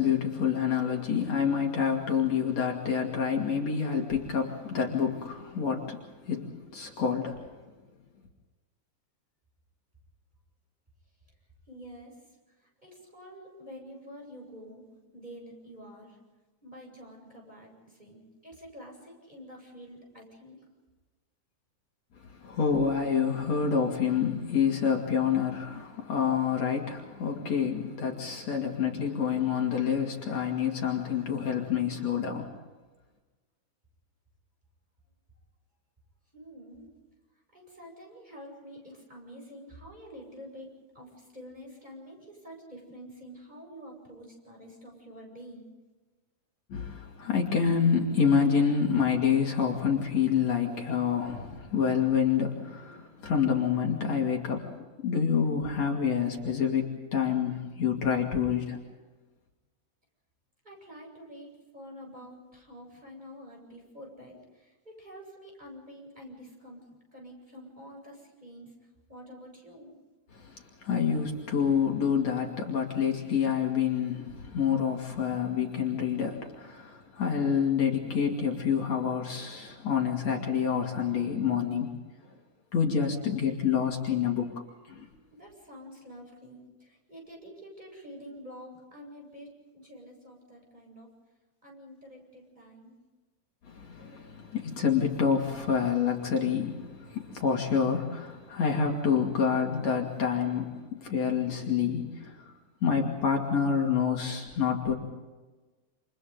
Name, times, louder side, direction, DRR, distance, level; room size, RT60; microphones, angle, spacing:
voice 1, 0.0-7.5 22.4-32.5 46.7-58.8 70.3-82.0 82.7-84.5 84.9-85.1 93.7-102.4 102.8-105.0, left 7 dB, 60° left, 1 dB, 3.6 m, -28 dB
voice 2, 11.7-12.2 12.6-14.8 15.1-16.2 16.6-20.7 36.3-36.9 37.5-45.6 60.6-68.7 69.1-69.9 85.4-91.1 91.6-92.9, equal, 15° right, -1 dB, 7.9 m, -48 dB
29.5 x 28.0 x 4.0 m, 1.2 s
omnidirectional pair, 3.4 m